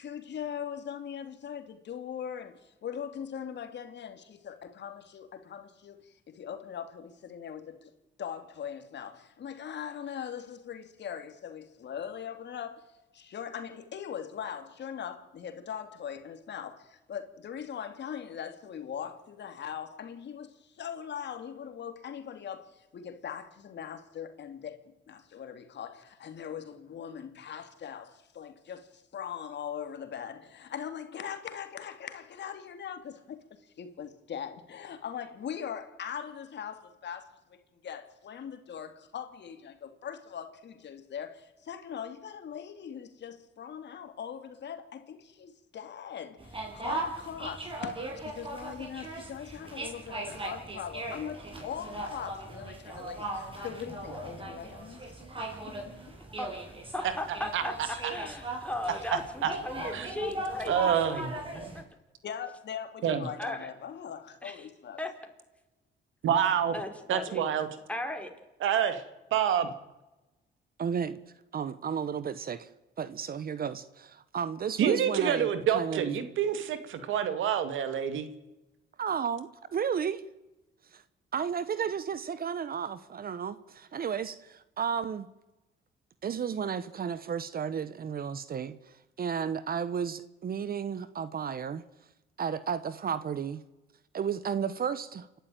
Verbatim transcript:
Cujo was on the other side of the door, and we're a little concerned about getting in. She said, I promise you, I promise you, if you open it up, he'll be sitting there with a dog toy in his mouth. I'm like, oh, I don't know, this is pretty scary. So we slowly open it up. Sure, I mean, he was loud. Sure enough, he had the dog toy in his mouth. But the reason why I'm telling you that is so we walked through the house. I mean, he was so loud. He would have woke anybody up. We get back to the master, and the master, whatever you call it, and there was a woman passed out, like just sprawling all over the bed. And I'm like, get out, get out, get out, get out, get out of here now, because I thought she was dead. I'm like, we are out of this house as fast as we can get. Slam the door, call the agent. I go, first of all, Cujo's there. Second of all, you got a lady who's just sprawn out all over the bed. I think she's dead. And that picture of their photo pictures is placed like this area. So that's why we really turn the light on. It's quite good of aliens. Oh, that's Yeah, yeah, we did right. Oh, holy smokes. Wow, that's, that's wild. All right. All right, Bob. Okay, um, I'm a little bit sick, but so here goes. Um, this you was need to go I to a doctor. Kind of... You've been sick for quite a while there, lady. Oh, really? I, I think I just get sick on and off. I don't know. Anyways, um, this was when I kind of first started in real estate, and I was meeting a buyer at at the property. It was, and the first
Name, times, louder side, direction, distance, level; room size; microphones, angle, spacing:
voice 1, 0.0-7.9 8.2-12.8 13.1-37.6 37.8-55.1 55.4-56.1 62.2-65.0, left 8 dB, 60° left, 2.7 m, -41 dB
sound 1, 46.4-61.8, right 2 dB, 25° right, 6.8 m, -38 dB
voice 2, 56.9-61.2 61.7-61.8 63.4-63.7 64.4-64.6 65.0-65.1 66.7-67.4 67.9-68.3, left 1 dB, 5° left, 4.5 m, -37 dB
voice 3, 59.1-59.5 59.9-60.1 60.7-61.3 63.0-63.2 66.2-66.8 67.1-67.7 68.6-69.0 69.3-69.7 74.8-78.3, right 8 dB, 80° right, 2.3 m, -27 dB
voice 4, 70.8-71.2 71.5-72.7 73.0-76.1 79.0-80.2 80.9-81.0 81.3-85.3 86.2-88.8 89.2-91.8 92.4-93.6 94.1-95.3, right 7 dB, 50° right, 1.1 m, -33 dB
28.5 x 12.0 x 9.3 m
cardioid pair, 90°, 20 cm